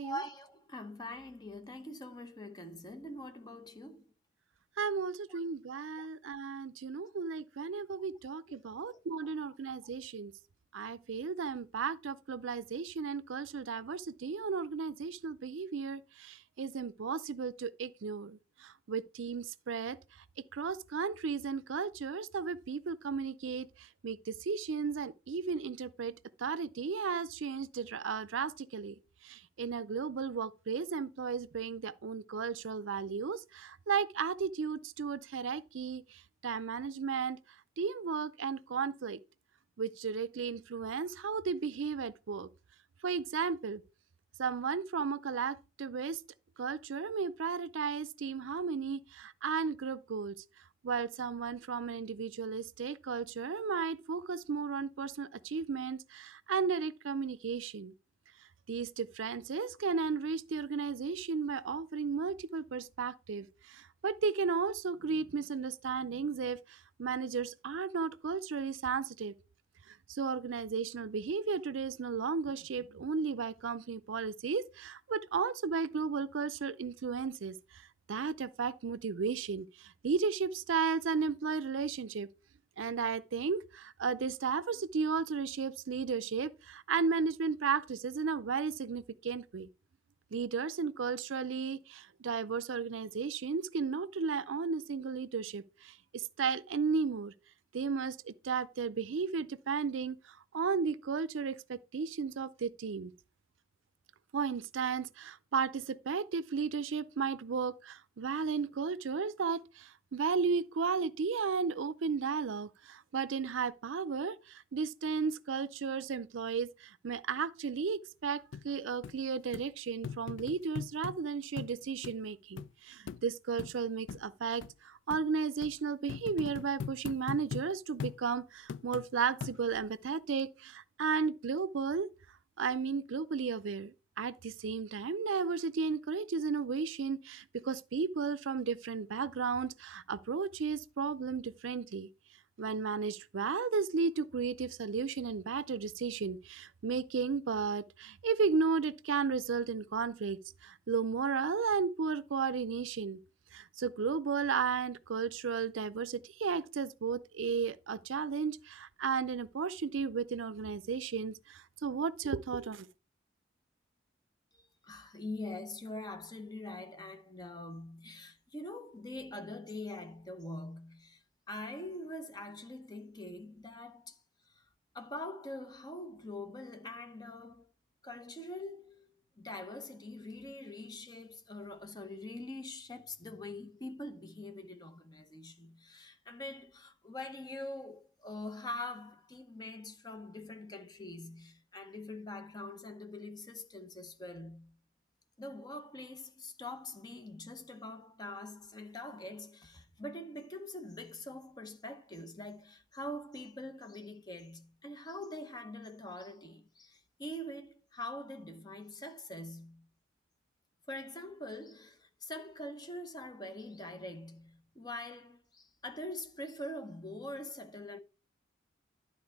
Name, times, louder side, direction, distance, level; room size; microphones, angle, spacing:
voice 1, 0.0-4.1 5.3-5.4 6.0-6.1 8.6-9.3 164.8-174.2 174.5-174.6 174.9-177.7 178.0-194.8 195.4-209.9 210.9-218.0, left 1 dB, 20° left, 0.9 m, -44 dB
voice 2, 4.8-10.3 10.7-20.0 20.5-29.0 29.2-36.0 36.4-37.4 37.8-39.2 39.8-42.5 43.0-43.8 44.4-46.2 46.6-50.3 50.8-57.9 58.7-66.6 67.0-69.3 70.1-77.5 78.1-82.3 82.8-89.7 90.3-97.3 97.7-100.2 100.5-103.1 104.3-132.1 132.6-142.1 142.6-153.2 153.5-162.9, right 5 dB, 85° right, 0.5 m, -34 dB
sound 1, 118.5-118.6 119.0-119.1 119.5-119.7 120.0-121.2 121.6-121.7 122.0-122.1 122.6-122.7 123.1-123.2 123.6-123.7 124.1-124.2 124.6-124.7 125.1-125.2 125.6-125.7 126.1-127.7 128.0-128.2 128.7-129.1 129.4-129.9 130.4-130.5, left 6 dB, 70° left, 0.3 m, -40 dB
11.5 x 4.3 x 4.7 m
head